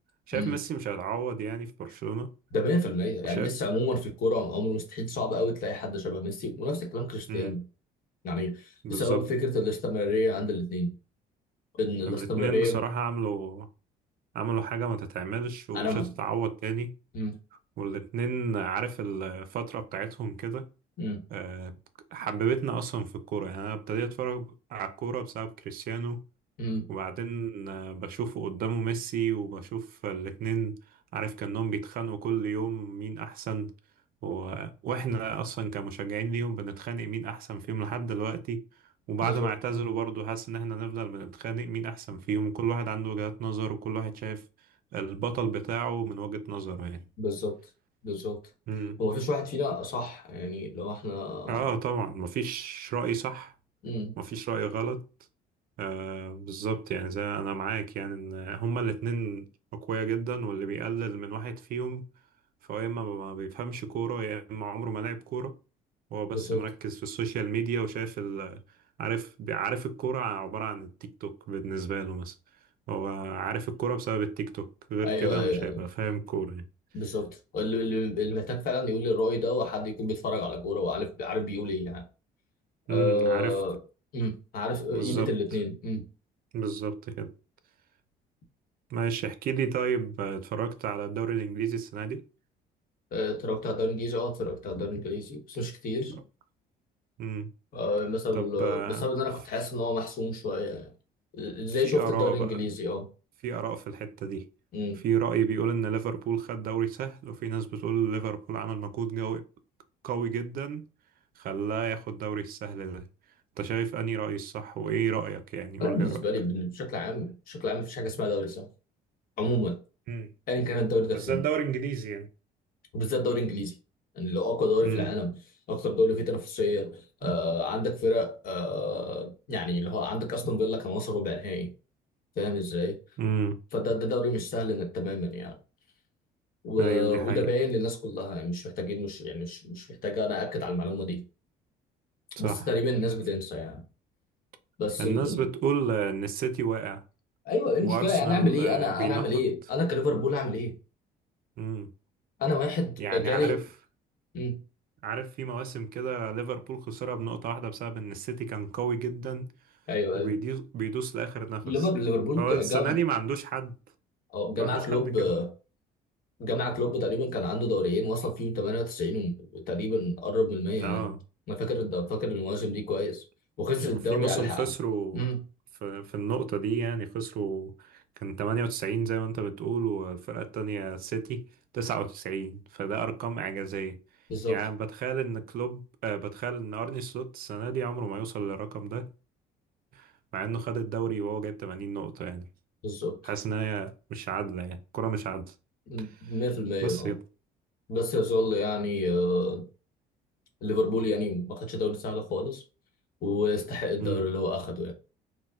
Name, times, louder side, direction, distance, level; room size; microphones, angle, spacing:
voice 1, 0.3-2.3 3.2-3.5 7.3-7.5 8.8-9.3 12.1-13.7 14.3-17.0 17.8-20.7 21.3-21.8 22.1-26.2 26.9-30.8 31.1-33.7 34.2-38.6 39.1-44.4 44.9-47.0 48.7-49.0 51.5-53.5 54.2-55.1 55.8-62.1 62.7-65.6 66.1-68.6 69.0-72.3 72.9-76.6 82.9-83.6 84.9-85.3 86.5-87.3 88.9-92.3 97.2-97.5 98.3-99.0 101.8-102.5 103.4-104.5 105.0-109.4 110.0-110.8 111.4-113.1 113.6-116.2 120.1-120.3 121.1-122.3 124.8-125.1 127.2-127.3 133.2-133.6 136.8-137.5 142.4-142.7 145.0-147.0 147.8-149.3 151.6-151.9 153.0-153.7 155.0-159.5 160.1-161.9 162.4-163.8 164.6-165.3 170.8-171.2 173.7-175.3 175.8-181.5 181.7-184.0 184.5-189.1 189.9-192.4 193.2-195.5 196.0-196.4 196.8-197.2 204.0-204.2, right 6 dB, 60° right, 0.5 m, -32 dB
voice 2, 2.5-7.6 8.2-8.6 8.9-10.9 11.8-12.8 15.7-16.1 17.1-17.4 21.0-21.2 26.6-26.9 39.2-39.5 47.2-47.5 48.0-48.4 49.0-51.6 53.8-54.1 66.3-66.7 75.0-75.8 76.9-82.0 82.9-83.8 84.1-86.0 93.1-96.2 97.7-100.9 101.4-103.1 104.7-105.0 115.8-118.7 119.4-119.8 120.5-121.4 122.9-123.7 124.2-125.4 125.7-131.7 132.4-133.0 133.7-135.5 136.6-141.2 142.4-143.8 144.8-145.4 147.5-150.7 152.4-153.6 154.3-154.6 159.9-160.3 161.6-163.0 164.3-165.5 166.4-171.1 171.5-173.2 173.6-174.7 175.1-175.4 184.3-184.6 192.8-193.2 195.9-197.1 197.9-199.6 200.6-202.6 203.2-204.9, left 2 dB, 60° left, 0.9 m, -29 dB
4.4 x 2.1 x 2.3 m
cardioid pair, 110°, 17 cm